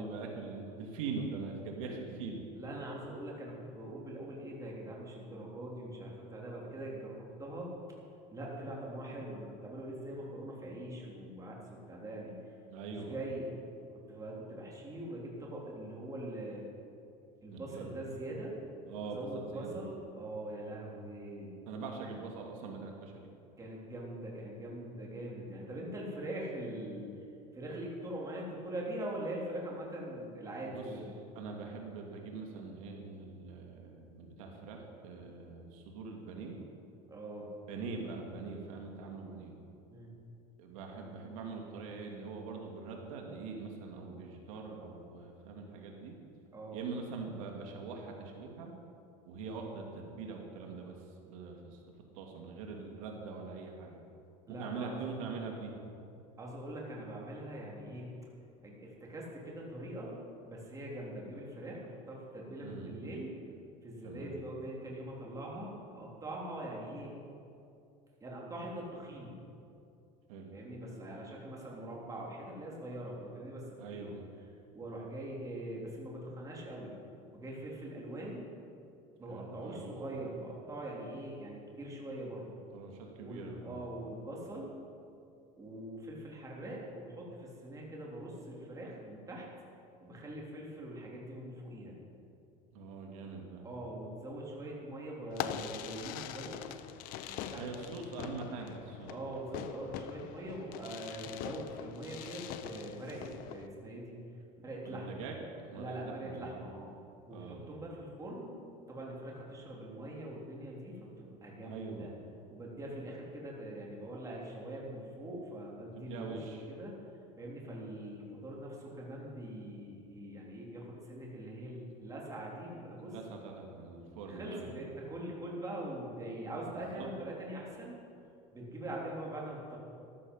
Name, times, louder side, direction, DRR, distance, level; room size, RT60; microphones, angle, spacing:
voice 1, 0.0-2.4 12.7-13.2 17.5-17.9 18.9-19.8 21.7-23.3 30.6-30.8 31.3-36.6 37.7-39.5 40.6-46.2 46.7-48.7 49.3-51.8 52.1-54.0 54.6-55.7 62.6-62.9 64.0-64.3 70.3-70.5 73.8-74.2 79.3-80.0 82.7-83.8 92.7-93.6 97.6-99.3 104.9-105.4 105.7-106.6 107.3-107.7 111.6-112.1 115.9-116.7 123.0-124.9 126.7-127.1, right 4 dB, 85° right, 1 dB, 2.3 m, -43 dB
voice 2, 2.5-7.7 8.3-12.4 12.9-13.5 13.9-16.6 17.4-18.5 19.0-21.5 23.6-27.2 27.5-31.2 37.1-37.5 39.9-40.1 46.5-46.8 54.5-55.1 56.4-58.1 58.6-60.2 60.4-63.3 63.8-67.1 68.2-69.4 70.5-73.6 73.9-74.1 74.7-77.0 77.3-78.5 79.2-82.5 83.2-84.7 85.6-89.5 90.0-92.0 93.6-96.6 97.3-98.0 99.1-104.2 104.6-105.2 105.7-106.9 107.3-108.6 108.9-112.1 112.5-117.1 117.4-123.1 124.2-128.0 128.5-129.8, right 1 dB, 20° right, -3 dB, 3.5 m, -43 dB
Fireworks, 95.3-103.7, left 10 dB, 60° left, 0.8 m, -43 dB
14.0 x 13.0 x 5.5 m, 2.6 s
supercardioid pair, 130°, 17 cm